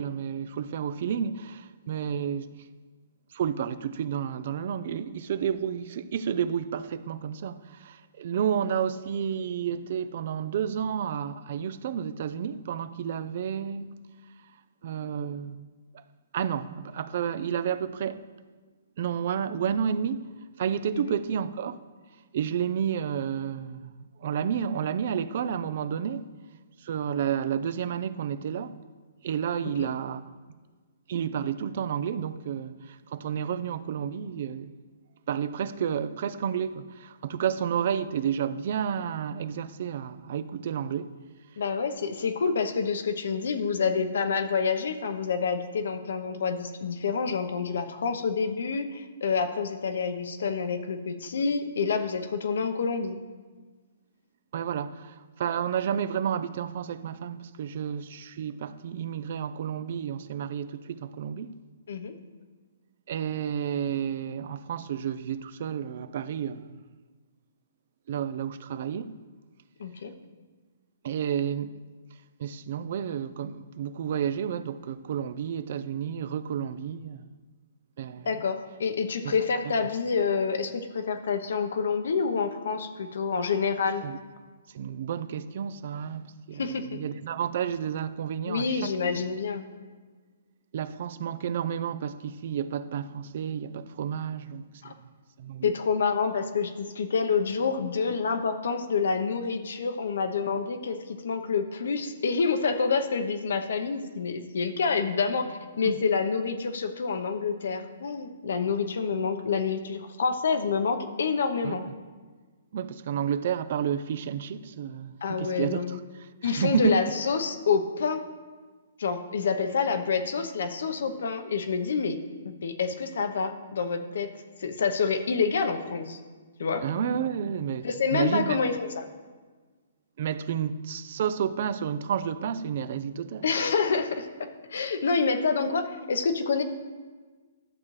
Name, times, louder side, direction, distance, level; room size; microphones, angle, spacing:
voice 1, 0.0-2.5 3.3-14.0 14.8-15.6 15.9-16.0 16.3-18.2 19.0-20.3 20.6-21.8 22.3-26.3 26.8-28.7 29.2-30.3 31.1-34.7 35.3-41.1 54.5-61.5 63.1-66.7 68.1-69.2 71.0-71.7 72.4-77.3 78.0-78.3 79.2-79.4 79.6-79.7 84.0-84.2 84.7-88.9 90.7-95.0 95.4-95.7 105.8-106.0 111.6-111.9 112.7-116.9 126.8-128.6 130.2-133.4, right 8 dB, 50° right, 0.4 m, -31 dB
voice 2, 41.6-53.2 61.9-62.2 69.8-70.1 78.2-84.0 86.6-87.0 88.5-89.7 94.8-94.9 95.6-111.8 115.2-116.0 116.4-118.2 119.0-122.2 122.4-124.3 124.6-126.2 126.6-126.8 127.8-129.1 133.4-136.6, left 5 dB, 75° left, 0.9 m, -28 dB
11.5 x 7.3 x 3.2 m
hypercardioid pair, 160°, 0 cm